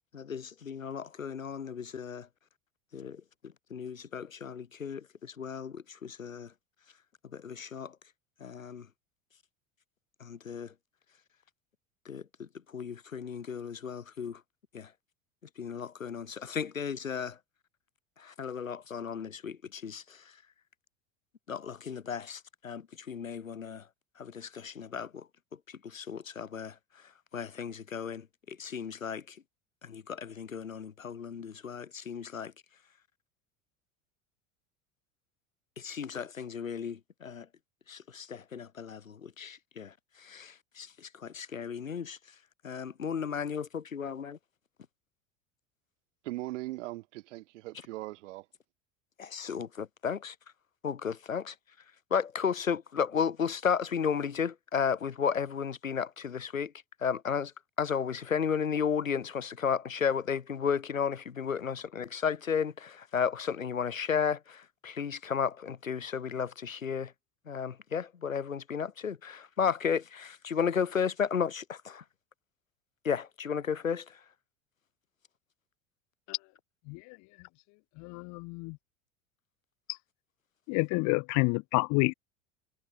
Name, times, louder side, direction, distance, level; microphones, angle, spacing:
voice 1, 0.1-2.3 2.9-6.5 7.3-8.0 8.4-8.9 10.2-10.7 12.0-14.4 14.7-14.9 15.6-17.4 18.2-20.4 21.5-23.9 24.2-29.4 29.8-32.5 35.8-37.5 37.9-42.4 42.6-44.4 49.2-50.4 50.8-51.6 52.1-56.7 57.0-57.5 57.8-67.1 67.5-72.0 73.0-74.2, left 7 dB, 90° left, 1.1 m, -34 dB
voice 2, 46.2-48.5, right 18 dB, 65° right, 2.9 m, -39 dB
voice 3, 76.9-77.2 78.0-78.8 79.9-80.0 80.7-82.1, left 30 dB, 45° left, 0.8 m, -29 dB
figure-of-eight pair, 75°, 39 cm